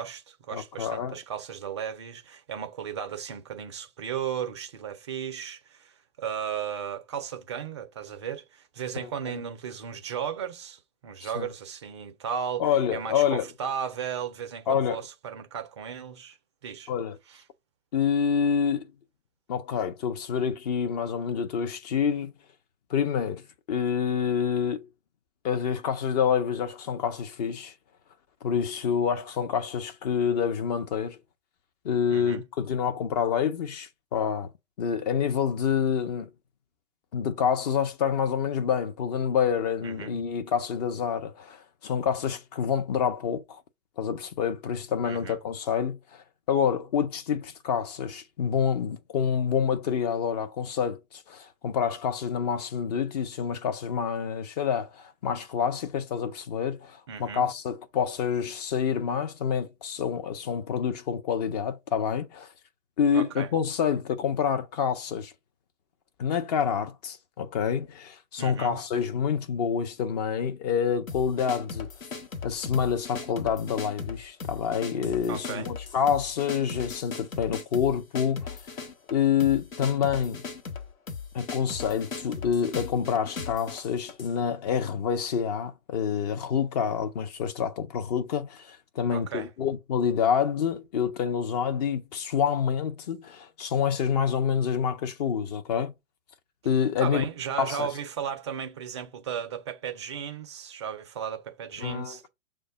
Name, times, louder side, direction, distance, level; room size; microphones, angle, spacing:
voice 1, 0.0-16.4 16.6-16.9 17.3-17.4 32.1-32.4 39.8-40.2 45.0-45.4 57.1-57.5 63.1-63.5 68.4-68.8 75.3-75.7 89.1-89.5 97.0-102.3, right 8 dB, 25° right, 0.3 m, -35 dB
voice 2, 0.5-1.2 9.0-9.4 11.2-11.5 12.6-13.5 14.7-15.0 16.9-17.2 17.9-18.9 19.5-22.4 22.9-24.9 25.4-27.7 28.4-31.2 31.8-34.5 34.8-36.3 37.1-43.6 44.0-62.5 63.0-65.3 66.2-71.9 72.4-78.6 79.1-80.4 81.3-95.9 96.6-97.2 97.6-97.9 101.8-102.3, left 7 dB, 30° left, 0.5 m, -27 dB
sound 1, 71.1-84.4, left 5 dB, 80° left, 0.9 m, -38 dB
6.3 x 2.2 x 3.6 m
figure-of-eight pair, 120°, 40 cm